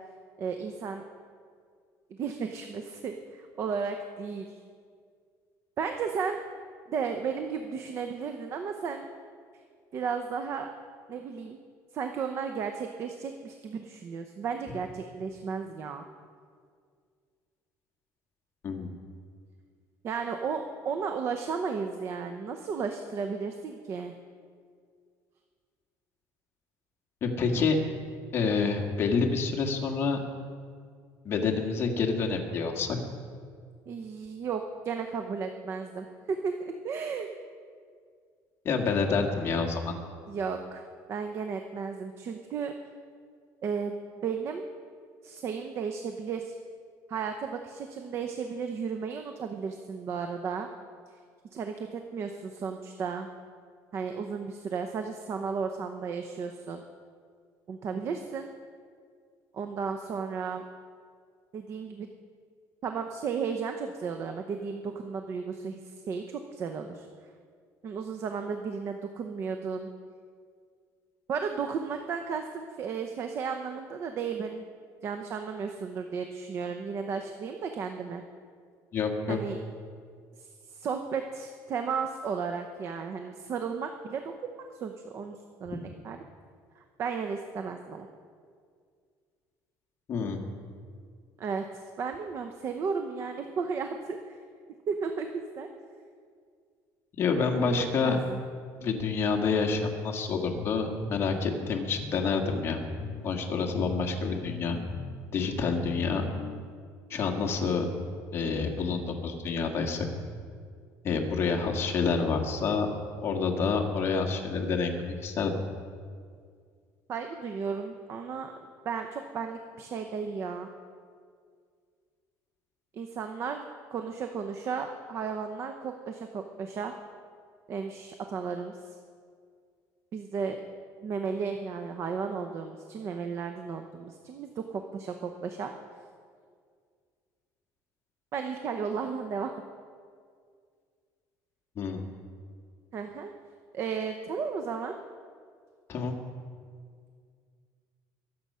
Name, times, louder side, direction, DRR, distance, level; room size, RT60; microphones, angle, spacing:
voice 1, 0.4-1.0 2.1-4.6 5.8-6.4 6.9-9.1 9.9-10.7 11.1-11.6 11.9-16.0 20.0-24.1 33.9-36.5 36.8-37.3 40.3-40.8 41.1-42.7 43.6-44.6 45.2-46.5 47.1-50.7 51.5-53.3 53.9-56.8 57.7-58.5 59.5-60.6 61.5-62.1 62.8-67.1 67.8-69.9 71.3-74.7 75.0-78.2 79.3-79.6 80.4-86.2 86.8-88.1 91.4-91.6 92.0-94.4 94.9-95.7 97.6-98.4 117.1-118.5 118.8-120.7 122.9-126.9 127.7-128.8 130.1-130.6 131.0-135.7 138.3-139.5 142.9-143.3 143.7-144.9, right 5 dB, 40° right, 6 dB, 0.8 m, -34 dB
voice 2, 27.2-27.8 28.3-30.2 31.3-33.0 38.6-39.8 78.9-79.4 90.1-90.4 97.2-98.2 98.8-102.8 103.2-104.8 105.3-106.2 107.1-107.9 108.3-110.1 111.0-112.9 113.2-115.6 141.8-142.0 145.9-146.1, left 5 dB, 35° left, 2 dB, 1.9 m, -28 dB
Guitar, 98.7-106.7, left 4 dB, 70° left, 1.8 m, -42 dB
22.5 x 7.8 x 5.6 m, 2.1 s
cardioid pair, 150°, 7 cm